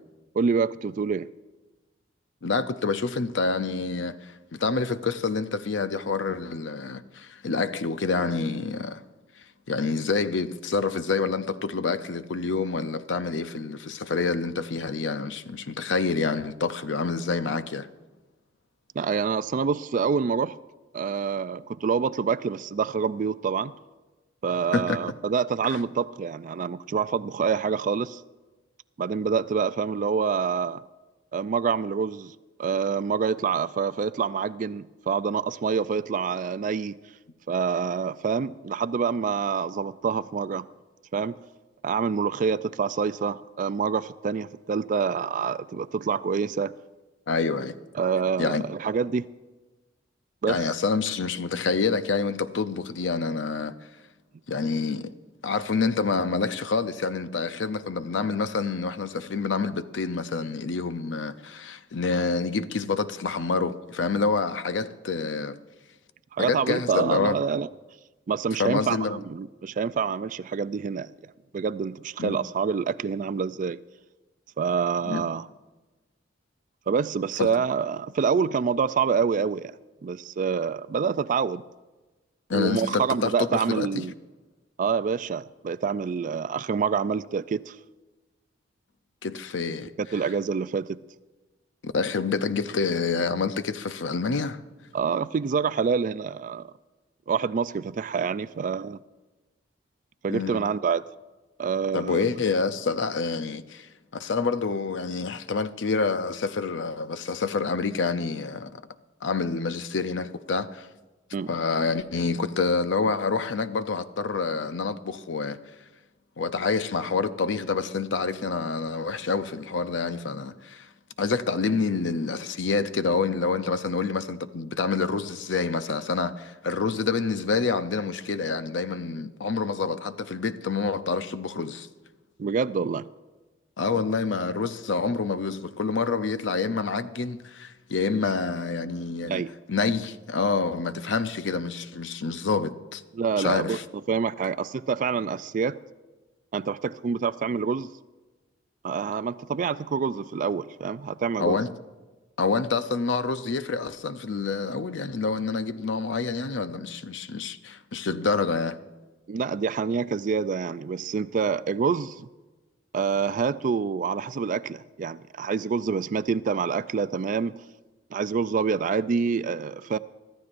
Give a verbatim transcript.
قول لي بقى كنت بتقول ايه؟ لا، كنت بشوف انت يعني بتعمل ايه في القصة اللي انت فيها دي، حوار ال- الاكل وكده يعني. يعني ازاي بتتصرف ازاي؟ ولا انت بتطلب اكل كل يوم؟ ولا بتعمل ايه في ال- في السفرية اللي انت فيها دي؟ يعني مش مش متخيل يعني الطبخ بيبقى عامل ازاي معاك يعني. لا يعني انا اصل انا بص اول ما رحت آه كنت لو بطلب اكل، بس ده خراب بيوت طبعا. فبدات اتعلم الطبخ، يعني انا ما كنتش بعرف اطبخ اي حاجه خالص. بعدين بدات بقى فاهم اللي هو آه، مره اعمل رز، آه مره يطلع ف- فيطلع معجن، فاقعد انقص ميه فيطلع ني. ف- فاهم لحد بقى ما ظبطتها في مره. فاهم، اعمل ملوخيه تطلع صيصه، آه، مره في التانية في التالتة آه، تبقى تطلع كويسه. ايوه ايوه. آه يعني الحاجات دي يعني بس. اصل انا مش مش متخيلك يعني وانت بتطبخ دي. يعني انا يعني عارفه ان انت ما مالكش خالص. يعني انت اخرنا كنا بنعمل مثلا واحنا مسافرين بنعمل بيضتين مثلا ليهم، آه، ن- نجيب كيس بطاطس نحمره، فاهم؟ اللي هو حاجات آه، حاجات حاجات عبيطة، جاهزة اللي اه لا هو. لا لا. بس مش فاهم هينفع قصدي؟ اللي هو ما مش هينفع ما اعملش الحاجات دي هنا، يعني بجد انت مش متخيل اسعار الاكل هنا عاملة ازاي. ف فبس بس فت- آه، في الاول كان الموضوع صعب قوي قوي يعني، بس آه، بدأت اتعود. يعني انت ومؤخرا بتقدر بدأت تطبخ اعمل. دلوقتي؟ اه يا باشا بقيت اعمل، آه، اخر مرة عملت كتف. كتف؟ كانت الاجازة اللي فاتت. اخر بيتك جبت عملت كتف في المانيا؟ اه في جزارة حلال هنا، واحد مصري فاتحها يعني ف... فجبت من عنده عادي. طب وايه آه يا اسطى؟ لا يعني، بس انا برضو يعني احتمال كبير اسافر، بس اسافر امريكا يعني، اعمل ماجستير هناك وبتاع. فيعني كنت لو هروح هناك برضو هضطر ان انا اطبخ و... واتعايش مع حوار الطبيخ ده. بس انت عارفني انا انا وحش قوي في الحوار ده يعني. فانا عايزك تعلمني ال- الاساسيات كده. أو لو انت مثلا قول لي مثلا انت بتعمل الرز ازاي مثلا. أصل انا الرز ده بالنسبه لي عندنا مشكله يعني، دايما عمره ما ظبط. حتى في البيت ماما ما بتعرفش تطبخ رز. بجد والله. اه والله، ما الرز عمره ما بيظبط. كل مره بيطلع يا اما معجن يا اما يعني ني. ني. اه ما تفهمش كده، مش مش مش ظابط. لا مش لا عارف. بص هفهمك حاجه، اصل انت فعلا اساسيات. انت محتاج تكون بتعرف تعمل رز. آه، ما انت طبيعي هتاكل رز في الاول، فاهم هتعمل او رز. انت او انت اصلا نوع الرز يفرق اصلا في الاول يعني، لو ان انا اجيب نوع معين يعني، ولا مش مش مش مش للدرجه يعني؟ لا دي حنيكه زياده يعني، بس انت الرز آه، هاته على حسب الاكله. يعني عايز رز بسمتي انت مع الاكله تمام، عايز رز ابيض عادي آه،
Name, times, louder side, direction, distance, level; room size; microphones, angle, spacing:
voice 1, 0.4-1.3 19.0-20.5 20.9-23.7 24.4-28.2 29.0-30.8 31.3-32.3 32.6-37.0 37.5-40.7 41.1-41.4 41.8-46.7 47.9-49.3 50.4-50.6 66.3-67.7 68.3-73.8 74.6-75.5 76.9-79.7 80.0-81.6 82.5-84.1 84.8-87.8 90.0-91.0 94.9-96.7 97.3-99.0 100.2-101.0 101.6-102.3 111.3-111.5 132.4-133.1 139.2-139.5 143.1-143.8 144.1-145.8 146.5-147.9 148.8-151.6 158.1-158.2 159.3-162.3 162.9-167.5 168.1-170.0, right 6 dB, 45° right, 0.3 m, -26 dB
voice 2, 2.4-9.0 9.7-17.9 24.7-25.0 25.6-25.8 47.3-47.8 48.4-48.6 50.5-53.7 54.5-55.1 55.4-65.6 66.4-67.4 68.6-69.2 72.2-72.4 75.1-75.2 77.4-77.5 82.5-84.0 89.2-89.9 91.8-94.6 100.3-100.6 101.9-108.8 109.2-110.9 111.5-115.6 116.4-120.9 121.2-131.9 133.8-139.4 139.7-143.0 143.4-143.8 151.4-151.7 152.4-158.8, left 4 dB, 80° left, 0.6 m, -27 dB
24.5 x 13.5 x 2.6 m
head